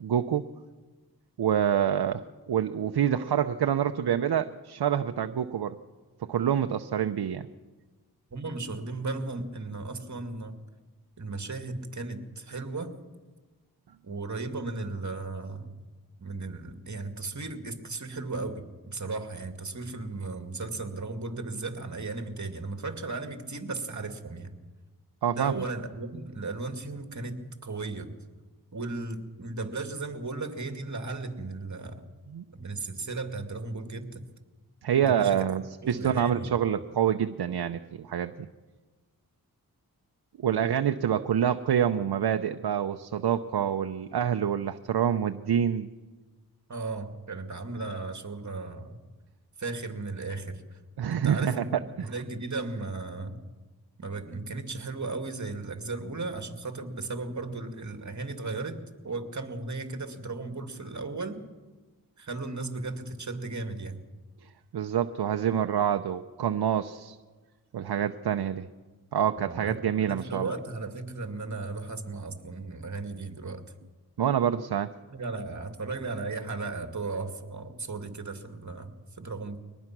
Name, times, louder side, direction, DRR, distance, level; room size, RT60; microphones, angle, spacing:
voice 1, 0.0-0.5 1.4-5.8 6.2-7.5 25.2-25.6 32.3-32.4 34.8-38.3 40.4-45.9 51.0-51.6 52.0-52.1 64.7-67.2 67.7-68.6 69.1-70.5 74.2-74.9, right 9 dB, 80° right, 8 dB, 0.7 m, -27 dB
voice 2, 8.3-10.5 11.2-12.9 14.0-15.7 16.2-24.5 25.3-28.1 28.7-32.1 32.5-34.2 35.0-35.5 35.8-36.5 46.7-49.0 49.6-50.8 51.1-53.4 54.0-58.8 59.0-61.4 62.2-64.0 69.4-73.6 75.1-79.6, right 3 dB, 45° right, 6 dB, 2.4 m, -36 dB
23.0 x 19.0 x 6.1 m, 1.3 s
cardioid pair, 50°, 38 cm